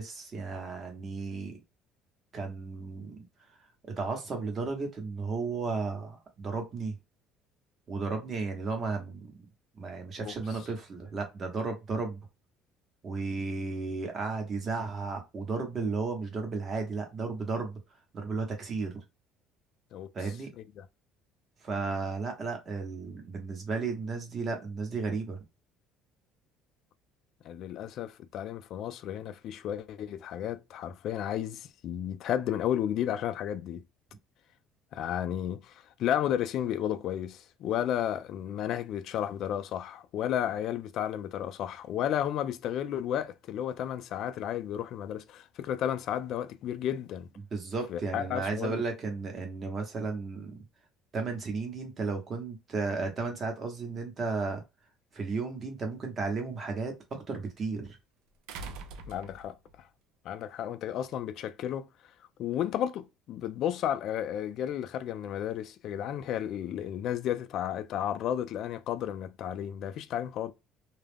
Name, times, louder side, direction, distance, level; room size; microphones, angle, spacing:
voice 1, 0.0-1.6 2.3-3.3 4.0-7.0 7.9-9.3 9.8-12.2 13.0-17.8 18.1-19.0 20.1-20.5 21.6-25.4 47.5-50.5 51.1-54.6 55.1-58.0, right 4 dB, 30° right, 0.8 m, -34 dB
voice 2, 10.2-10.6 19.9-20.1 20.6-20.9 27.4-33.8 34.9-47.3 47.9-48.8 59.1-59.9 60.2-61.9 62.4-70.5, left 10 dB, 55° left, 0.3 m, -33 dB
sound 1, 55.2-55.3 58.5-59.8 61.1-61.2, right 3 dB, 75° right, 0.4 m, -43 dB
2.3 x 2.0 x 3.3 m
cardioid pair, 140°, 0 cm